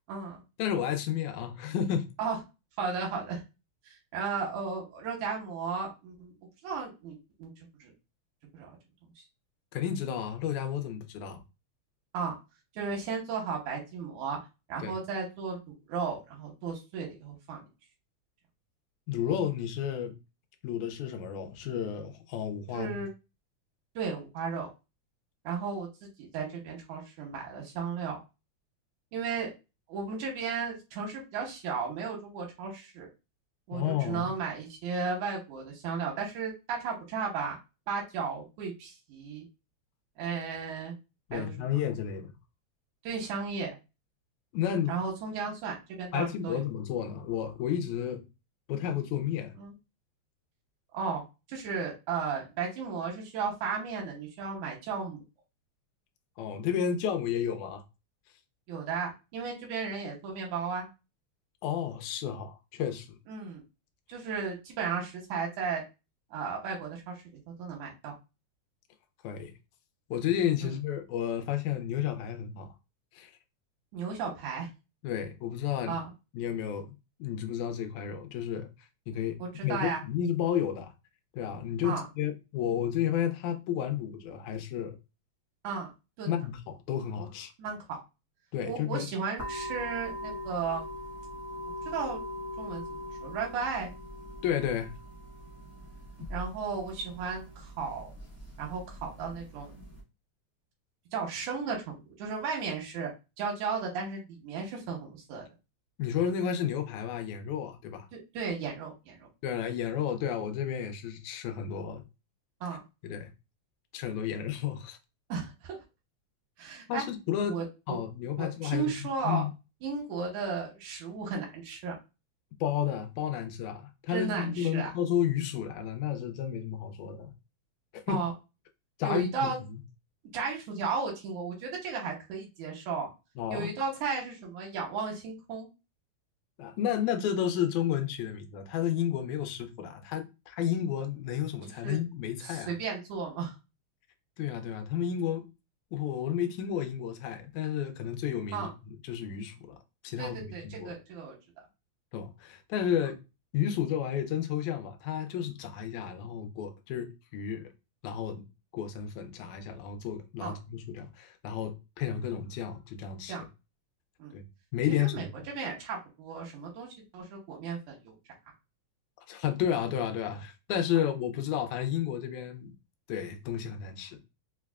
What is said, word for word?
嗯。但是我爱吃面啊。哦，好的好的。然后呃，肉夹馍，嗯，我不知道你你知不知知不知道这个东西。肯定知道啊，肉夹馍怎么不知道？啊？就是先做好白吉馍，然后对，再做卤肉，然后剁碎了以后放进去。卤肉你是卤的是什么肉？是呃五花肉？是，对，五花肉。然后我自己在这边超市买了香料，因为我们这边城市比较小，没有中国超市，我就只哦，能买一些外国的香料，但是大差不差吧。八角、桂皮，嗯、还有对，香叶什么？之类的。对，香叶，那你然后葱姜蒜，这边白到处都有。吉馍怎么做呢？我我一直不太会做面。嗯。哦，就是呃，白吉馍是需要发面的，你需要买酵母。哦，这边酵母也有吗？有的，因为这边人也做面包啊。哦，是哈，确实。嗯，就是基本上食材在呃外国的超市里头都能买到。可以。我最近其嗯。实我发现牛小排很好。牛小排对，我不知道啊。你有没有，你知不知道这块肉？就是你可以我知美国肯道呀。定是包邮的。对啊，你就直啊。接我我最近发现它不管卤着还是啊，炖的慢烤都很好吃。慢烤。对，我我喜就是欢吃那个，我不知道中文怎么说，rib eye。对对然后我喜欢烤，然后烤到那种比较生的程度，就是外面是焦焦的，但是里面是粉红色的。你说的那块是牛排吧，眼肉啊，对吧？对对，眼肉眼肉。对啊，眼肉，对啊，我这边也是吃很多。啊。对对，吃很多眼肉。它是哎，除了我我烤牛排之外，还有我听说哦，嗯英国的食物很难吃啊。包的包难吃啊，它那真难吃啊。不能掏出鱼薯来了，那是真没什么好说的。哦，有炸鱼薯一道炸鱼薯条我听过，我觉得这个还可以接受。有一哦，道菜是什么？仰望星空。啊那那这都是中文取的名字，它在英国没有食谱的，它它英国能有什么菜？那英就是国没菜啊。随便做嘛。对啊对啊，他们英国我我都没听过英国菜，但是可能最有名的啊，就是鱼薯了，其他我没对对对，听过。这个这个我知道。对吧？但嗯。是鱼薯这玩意真抽象吧？它就是炸一下，然后裹就是鱼，然后裹成粉炸一下，然后做然后做啊，个薯条，然后配上各种酱，就这样吃。这样。嗯，对，没其实点什么。美国这边也差不多，什么东西都是裹面粉油炸。啊，对啊，对啊，对啊。但是啊。我不知道，反正英国这边对东西很难吃。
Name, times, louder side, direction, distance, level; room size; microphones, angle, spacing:
voice 1, 0.1-0.4 2.2-2.4 2.8-3.4 3.8-6.3 6.6-7.5 7.8-7.9 8.5-8.7 12.1-12.3 12.7-14.4 14.7-15.6 15.9-17.6 22.7-23.1 24.0-24.7 25.4-28.2 29.1-29.5 29.9-33.1 33.7-37.6 37.9-39.5 40.2-41.0 41.3-41.7 43.0-43.7 44.9-46.6 49.6-49.7 50.9-51.2 51.5-55.2 58.7-60.9 63.3-63.6 64.1-65.8 66.3-67.2 67.6-68.2 70.6-70.7 73.9-74.7 75.9-76.0 79.4-80.0 81.8-82.1 85.6-85.9 86.2-86.4 87.6-87.8 88.6-90.8 91.9-92.2 92.6-93.9 96.3-98.1 98.6-99.8 101.1-103.1 103.4-105.5 108.1-109.3 112.6-112.8 115.3-115.8 116.6-117.0 117.5-118.0 118.4-119.5 119.8-122.0 124.1-124.9 128.1-128.3 129.0-129.6 130.3-133.1 133.5-135.7 141.8-142.0 142.4-143.5 148.5-148.7 150.2-151.4 160.4-160.6 163.3-163.4 164.2-164.3 164.9-166.9 167.1-168.2 171.0-171.1, right 5 dB, 85° right, 2.3 m, -34 dB
voice 2, 0.6-2.0 9.7-11.4 14.8-14.9 19.1-20.1 20.6-23.0 33.7-34.3 41.3-42.3 44.5-45.0 46.1-48.2 48.7-49.5 56.4-57.8 61.6-63.2 69.2-69.5 70.1-72.7 73.1-73.3 75.0-76.0 76.3-76.9 77.2-78.7 79.1-80.9 81.3-85.0 86.3-87.5 88.5-89.1 94.4-94.9 106.0-108.1 109.4-112.0 113.0-113.3 113.9-115.0 116.9-117.6 117.9-119.5 122.6-127.3 127.9-128.2 129.0-129.8 133.4-133.7 136.6-142.7 144.4-145.5 145.9-148.7 149.0-149.6 150.0-150.4 150.6-150.9 152.1-153.2 153.5-157.7 158.0-158.5 158.7-163.4 164.3-164.4 164.7-165.3 169.3-172.7 173.1-174.2, left 9 dB, 80° left, 1.9 m, -32 dB
sound 1, 89.4-100.0, equal, 20° right, 0.5 m, -42 dB
5.1 x 2.2 x 2.3 m
omnidirectional pair, 3.4 m